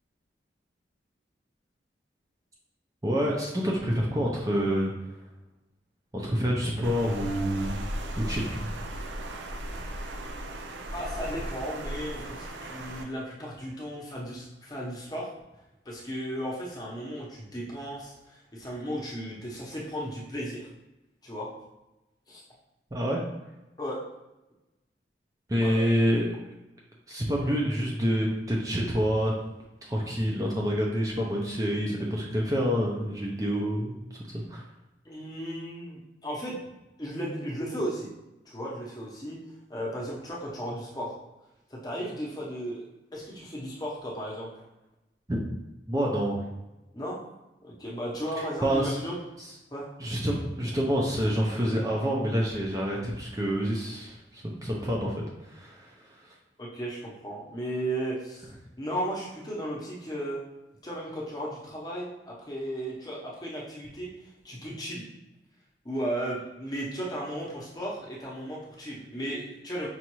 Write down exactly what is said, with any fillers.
Ouais, sinon toi tu préfères quoi entre, euh, entre faire du sport ou, ou chill? Ah, ça dépend, mais la plupart du temps, faire du, faire du sport. Parce que, en fait, c'est un moment où tu te dépenses et c'est un moment où tu es censé prendre du plaisir. Tu vois? Ah ouais? Ouais. Ouais. Mais c'est pas mieux juste de d'être chez toi, tranquille, en train de regarder, je sais pas moi, une série, ça dépend ce que t'aimes faire, hein, un jeu vidéo, tout ça. Hum, en fait, je le, je le fais aussi. Tu vois, je le fais aussi. Euh, par exemple, tu vois, quand tu rentres du sport, ça t'arrive des fois de. Est-ce que tu fais du sport, toi, par exemple? Moi non. Non? Ok, bah, tu vois, par exemple, Enfin, c- imaginons. Ouais. justement, justement c'est- j'en faisais avant, mais là j'ai j'ai arrêté parce que vas-y, ça, ça me fade en fait. Ok, je comprends. Mais euh, non, moi je suis plutôt dans l'optique, euh, tu vois, même quand tu rentres du travail, après, tu vois, après une activité, tu peux chill. Ou, euh, mais tu vois, t'as un moment pour le sport et t'as un moment pour chill. Mais tu vois, le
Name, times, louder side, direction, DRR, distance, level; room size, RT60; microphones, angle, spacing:
voice 1, 3.0-4.9 6.1-7.8 8.3-8.7 22.9-23.2 25.5-26.4 27.1-29.3 29.9-34.6 45.3-45.4 45.9-46.4 48.4-49.0 49.4-49.5 50.0-56.3, equal, 20° right, -3 dB, 0.5 m, -27 dB
Water, 6.8-13.0, right 1 dB, 85° right, 0.5 m, -36 dB
voice 2, 10.9-15.3 15.8-20.7 21.2-21.5 22.3-22.4 23.8-24.0 25.6-25.9 35.0-36.6 37.0-38.1 38.4-39.4 39.7-41.2 41.7-44.6 46.9-47.2 47.6-49.2 49.7-49.9 56.6-58.5 58.8-60.4 60.8-65.0 65.8-69.9, equal, 20° left, -4 dB, 0.9 m, -35 dB
5.4 x 2.5 x 3.0 m, 0.99 s
head